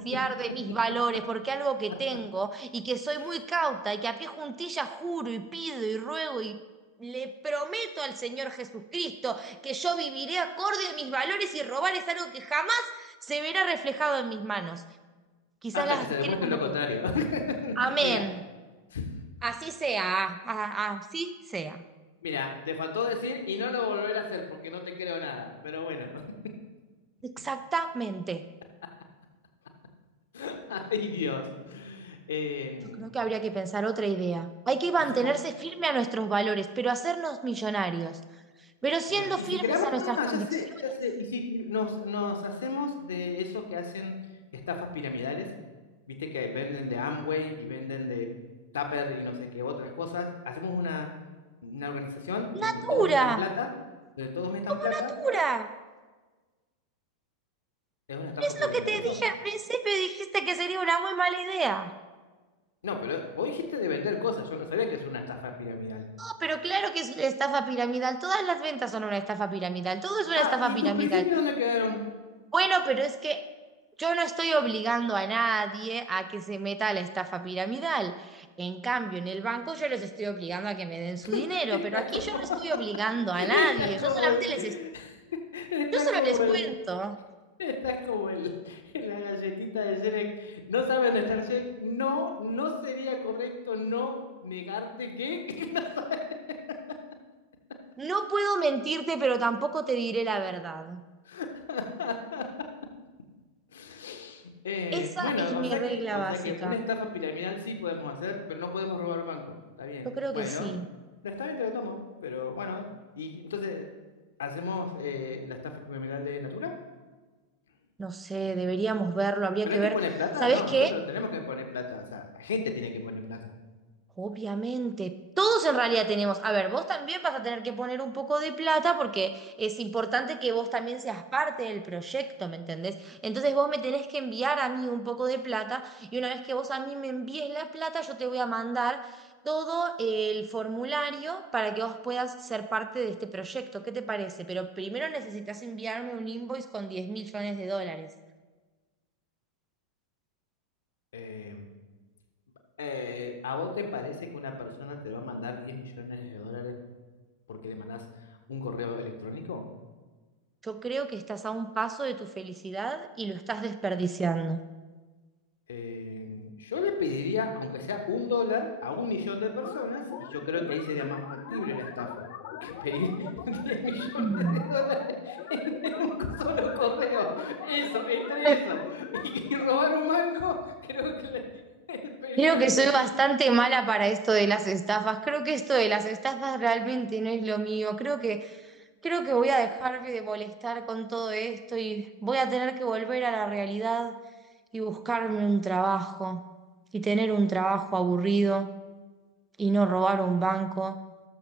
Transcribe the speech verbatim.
de mis valores, porque algo que tengo y que soy muy cauta y que a pie juntilla juro y pido y ruego y le prometo al Señor Jesucristo que yo viviré acorde a mis valores y robar es algo que jamás se verá reflejado en mis manos. Quizás ah, las... se demuestre lo contrario. Amén. Así sea, así sea. Mira, te faltó decir y no lo volveré a hacer porque no te creo nada, pero bueno. Exactamente. Ay, Dios. Eh... Yo creo que habría que pensar otra idea. Hay que mantenerse firme a nuestros valores, pero hacernos millonarios. Pero siendo firmes si a nuestras convicciones. Y si nos, nos hacemos de eso que hacen estafas piramidales, viste que venden de Amway y venden de Tupper y no sé qué otras cosas. Hacemos una, una organización. ¡Natura! Plata, donde todos metan ¡Como plata. Natura! Es lo que te dije al principio, dijiste que sería una muy mala idea. No, pero vos dijiste de vender cosas, yo no sabía que es una estafa piramidal. No, pero claro que es una estafa piramidal, todas las ventas son una estafa piramidal, todo es una ah, estafa piramidal. ¿Dónde quedaron? Bueno, pero es que yo no estoy obligando a nadie a que se meta a la estafa piramidal. En cambio, en el banco yo los estoy obligando a que me den su dinero, pero aquí yo no estoy obligando a nadie, yo solamente les... Est... Yo solo les cuento. Estás como el, la galletita de Shrek. No sabes dónde está Shrek. No, no sería correcto no negarte que... No puedo mentirte, pero tampoco te diré la verdad. eh, Esa bueno, es mi regla o sea, básica. Una estafa piramidal sí podemos hacer, pero no podemos robar banco. Está bien. Yo creo que bueno, sí. Está bien, te lo tomo. Pero bueno, y entonces, ¿hacemos eh, la estafa piramidal de Natura? No sé, deberíamos verlo, habría que ver. Plata, ¿sabes no, qué? Tenemos que poner plata, o sea, la gente tiene que poner plata. Obviamente, todos en realidad tenemos. A ver, vos también vas a tener que poner un poco de plata porque es importante que vos también seas parte del proyecto, ¿me entendés? Entonces vos me tenés que enviar a mí un poco de plata y una vez que vos a mí me envíes la plata, yo te voy a mandar todo el formulario para que vos puedas ser parte de este proyecto. ¿Qué te parece? Pero primero necesitas enviarme un invoice con diez millones de dólares. Eh, eh, ¿A vos te parece que una persona te va a mandar diez millones de dólares porque le mandás un correo electrónico? Yo creo que estás a un paso de tu felicidad y lo estás desperdiciando. Yo le pediría, aunque sea un dólar, a un millón de personas, y yo creo que ahí sería más factible la estafa que pedir diez millones de dólares en un solo correo. Eso, entre eso, y robar un banco, creo que... Creo que soy bastante mala para esto de las estafas. Creo que esto de las estafas realmente no es lo mío. Creo que, creo que voy a dejarme de molestar con todo esto y voy a tener que volver a la realidad y buscarme un trabajo. Y tener un trabajo aburrido y no robar un banco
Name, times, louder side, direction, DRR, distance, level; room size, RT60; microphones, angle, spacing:
voice 1, 0.0-6.6 7.0-14.8 15.6-16.7 17.8-18.4 19.4-21.8 27.4-28.5 33.0-38.2 38.8-40.5 52.5-53.4 54.7-55.7 58.4-61.9 66.2-71.2 72.5-73.4 74.0-84.7 85.9-87.2 98.0-101.0 104.9-106.3 106.6-106.7 110.0-110.9 118.0-120.0 120.4-120.9 124.2-139.1 139.4-148.1 160.6-164.6 174.2-174.6 178.4-178.6 182.4-188.7 189.0-194.2 194.7-196.4 196.9-198.7 199.6-201.0, right 4 dB, 15° right, 11 dB, 0.6 m, -29 dB
voice 2, 15.7-18.2 18.9-19.1 22.2-26.2 30.3-33.1 35.2-35.3 39.1-44.1 44.5-45.5 46.1-48.3 48.7-51.1 51.6-53.7 54.2-55.1 58.1-59.2 62.8-66.1 70.4-72.0 81.2-82.4 83.3-85.1 85.5-86.6 87.6-96.2 101.3-102.4 103.7-110.8 111.2-112.9 113.2-113.8 114.4-116.7 119.6-123.5 151.1-151.6 152.8-156.7 157.5-158.0 158.5-159.7 165.7-172.2 172.6-175.0 175.2-181.4 181.9-183.0, left 5 dB, 65° left, 6 dB, 1.2 m, -31 dB
sound 1, 169.6-179.6, left 13 dB, 50° left, 0.5 m, -41 dB
17.5 x 6.8 x 3.2 m, 1.3 s
figure-of-eight pair, 90°, 0 cm